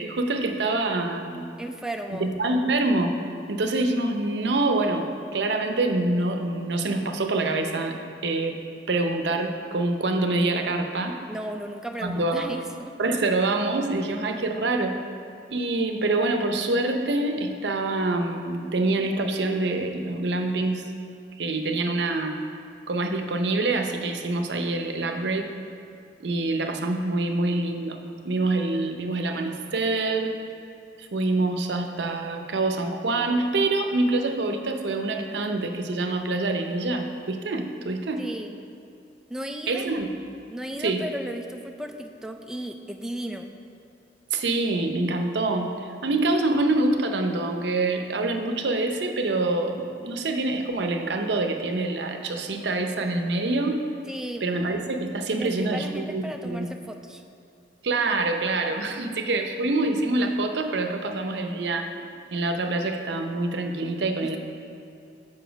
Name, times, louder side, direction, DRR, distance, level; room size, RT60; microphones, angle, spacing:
voice 1, 0.0-1.5 2.1-3.1 3.5-5.1 5.3-8.0 8.2-8.6 8.9-11.2 12.0-12.5 13.0-14.9 15.5-20.8 21.4-22.4 22.9-25.5 26.2-28.0 28.2-30.3 31.0-38.2 39.7-40.2 40.8-41.0 44.3-53.8 54.4-56.7 57.8-61.9 62.3-64.4, right 2 dB, 75° right, 5 dB, 0.6 m, -26 dB
voice 2, 1.6-2.3 11.3-13.0 38.2-38.6 39.3-39.9 40.5-43.5 54.1-54.4 55.4-57.2 64.2-64.4, right 1 dB, 5° right, 4 dB, 0.4 m, -35 dB
7.0 x 5.4 x 5.1 m, 2.5 s
head